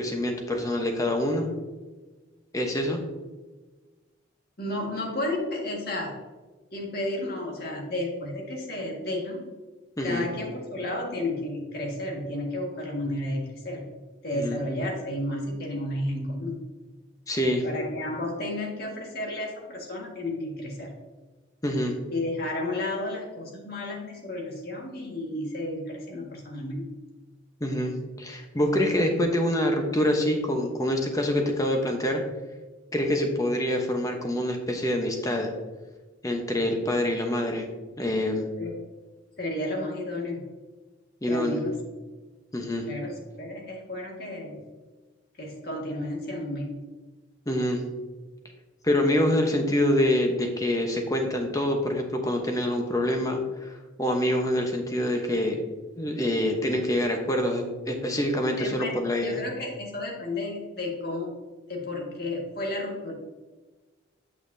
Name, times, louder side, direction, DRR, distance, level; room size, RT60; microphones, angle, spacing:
voice 1, 0.0-1.5 2.5-3.0 10.0-10.3 14.3-14.6 17.3-17.6 21.6-22.0 27.6-32.2 32.9-35.5 36.2-37.7 38.0-38.5 41.2-41.6 42.5-42.9 47.5-47.8 48.8-55.6 56.0-59.4, left 1 dB, 15° left, 3 dB, 0.9 m, -26 dB
voice 2, 4.6-6.2 6.7-9.5 10.0-13.8 14.2-16.5 17.6-20.9 22.1-26.9 38.6-38.9 39.4-40.4 41.3-41.8 42.9-44.6 45.4-46.8 58.6-61.3 61.7-63.1, left 1 dB, 50° left, 0 dB, 1.7 m, -32 dB
8.5 x 5.7 x 2.7 m, 1.2 s
head